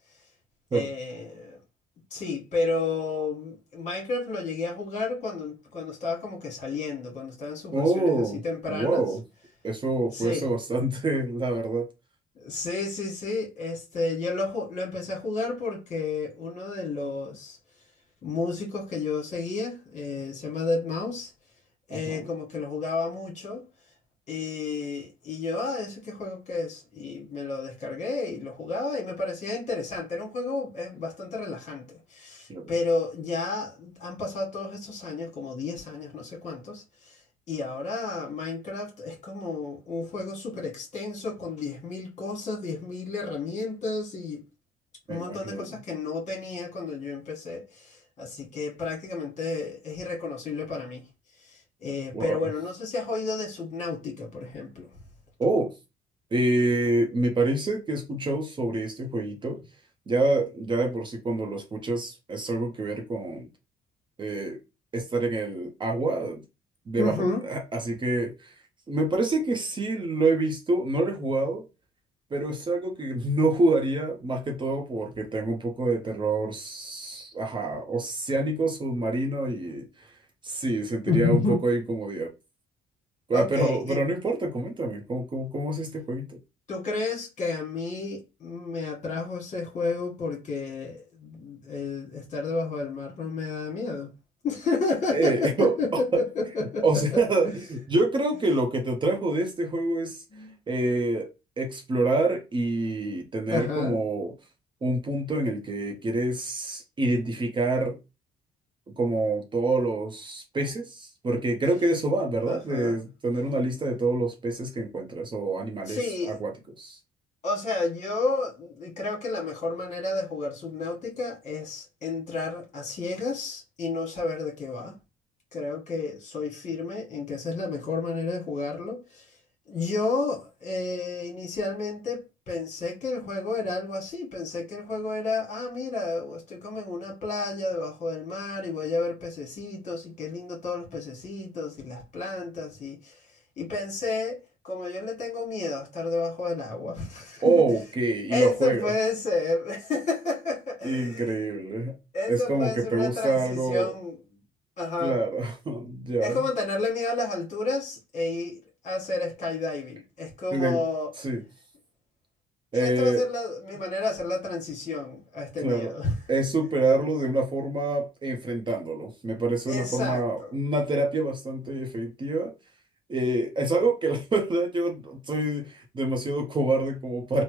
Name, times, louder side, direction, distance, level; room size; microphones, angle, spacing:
voice 1, 0.7-1.6 2.1-8.1 8.4-9.0 10.1-10.4 12.3-17.6 18.2-21.3 21.9-23.6 24.3-37.2 37.5-44.4 45.1-51.0 51.4-54.9 67.0-67.4 81.1-81.6 83.3-84.0 86.7-94.1 94.4-97.2 97.4-97.5 100.3-100.5 103.5-104.0 112.5-113.0 115.9-116.4 117.4-125.0 125.5-129.2 129.7-143.2 143.6-147.7 148.3-151.4 152.1-154.2 154.8-155.2 156.2-161.1 162.7-166.1 169.7-170.5, left 3 dB, 45° left, 1.4 m, -31 dB
voice 2, 7.7-8.4 8.7-9.2 9.6-11.8 22.1-22.3 32.5-32.7 45.1-45.7 52.1-52.5 55.4-55.7 56.3-59.6 60.1-63.5 64.2-64.6 64.9-66.4 66.9-67.2 67.5-68.5 68.9-71.6 72.3-79.9 80.4-82.3 83.3-86.4 95.1-95.7 96.8-100.2 100.7-101.3 101.6-104.3 104.8-108.0 109.0-116.5 116.8-117.0 147.4-148.9 150.8-152.0 152.3-153.9 155.0-156.4 160.5-160.8 161.2-161.4 162.7-163.2 165.6-165.9 166.3-172.5 173.1-177.4, right 2 dB, 30° right, 0.7 m, -27 dB
3.4 x 2.0 x 3.0 m
cardioid pair, 110°, 17 cm